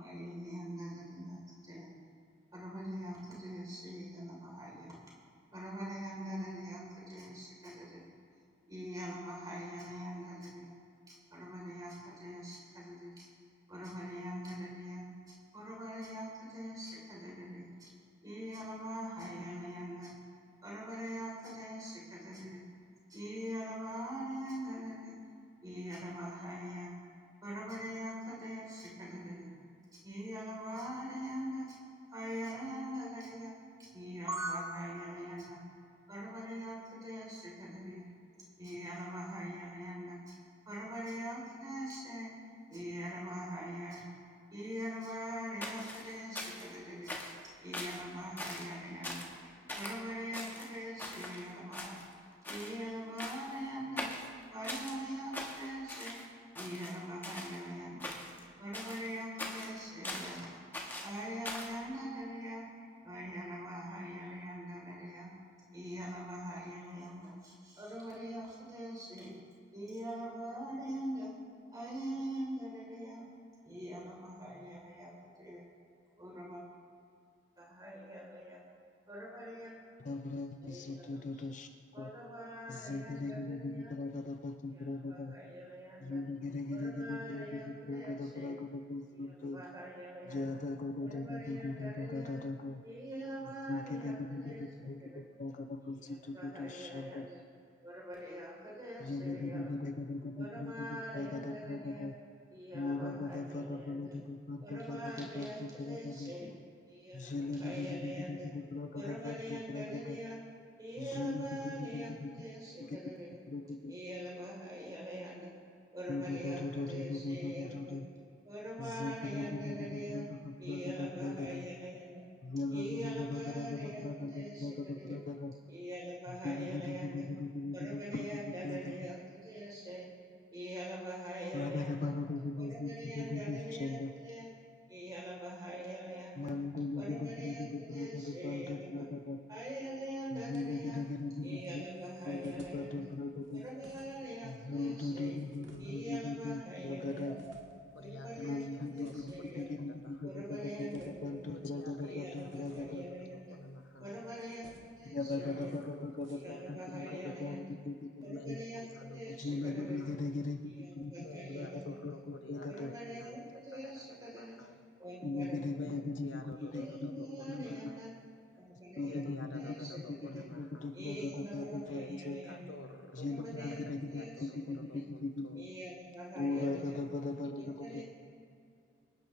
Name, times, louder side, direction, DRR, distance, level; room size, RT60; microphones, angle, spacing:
voice 1, 0.0-1.9 2.5-4.9 5.5-8.0 8.7-10.8 11.1-13.3 13.7-17.9 18.2-20.1 20.6-22.6 23.1-25.1 25.6-26.9 27.4-29.5 29.9-31.8 32.1-33.5 33.8-35.6 36.1-38.1 38.6-40.4 40.7-42.3 42.7-44.0 44.5-47.1 47.6-49.3 49.7-52.0 52.5-54.1 54.5-56.2 56.5-58.1 58.6-60.6 61.0-62.7 63.0-65.3 65.7-69.3 69.7-71.3 71.7-73.2 73.6-75.6 76.2-76.6 77.6-78.6 79.1-79.8 80.6-81.4 81.9-83.9 84.7-86.2 86.7-88.6 89.1-90.6 91.0-92.4 92.8-94.7 95.0-95.3 96.0-97.4 97.8-99.9 100.4-102.1 102.5-104.2 104.6-106.5 106.9-108.5 108.9-110.4 110.8-113.4 113.8-115.5 115.9-118.0 118.5-120.2 120.6-122.3 122.7-125.2 125.7-127.3 127.7-130.1 130.5-132.1 132.6-134.5 134.9-136.5 137.0-139.1 139.5-141.0 141.4-143.1 143.5-145.4 145.8-148.6 148.9-149.8 150.2-151.4 152.0-153.4 154.0-155.8 156.3-157.7 158.2-160.1 160.7-162.2 162.7-164.7 165.0-165.8 166.6-168.1 168.6-169.2 169.5-170.5 170.9-172.7 173.2-174.5 174.9-175.0 175.5-177.0 177.6-178.0, equal, 20° right, -4 dB, 3.6 m, -44 dB
sound 1, 45.6-46.7 47.1-47.4 47.7-48.0 48.4-48.7 49.0-49.4 49.7-50.0 50.3-51.4 51.7-52.2 52.4-52.8 53.2-53.6 54.0-54.9 55.3-56.3 56.5-57.6 58.0-58.4 58.7-60.4 60.7-61.8, left 1 dB, 10° left, 1.4 m, -42 dB
voice 2, 80.0-81.7 82.0-82.1 82.7-85.3 86.0-89.6 90.3-92.8 93.7-97.3 99.0-102.2 102.7-106.3 107.1-110.2 111.0-112.3 112.8-113.0 113.5-113.9 116.1-118.1 118.8-121.7 122.4-125.5 126.3-129.0 131.5-134.1 136.4-139.4 140.3-141.8 142.3-143.6 144.4-147.4 148.4-149.2 149.6-153.0 155.1-158.6 159.4-162.9 165.2-167.9 169.0-172.4 173.1-175.6 176.4-178.0, left 3 dB, 40° left, 6 dB, 0.5 m, -39 dB
sound 2, 139.6-156.4, right 1 dB, 65° right, 1.8 m, -62 dB
voice 3, 147.9-150.5 151.5-154.1 155.3-157.4 158.2-160.2 161.2-163.4 163.7-164.8 165.7-168.1 169.0-171.0 171.8-175.6 176.5-178.0, left 2 dB, 65° left, 6 dB, 0.9 m, -51 dB
24.5 x 10.5 x 3.2 m, 2.5 s
head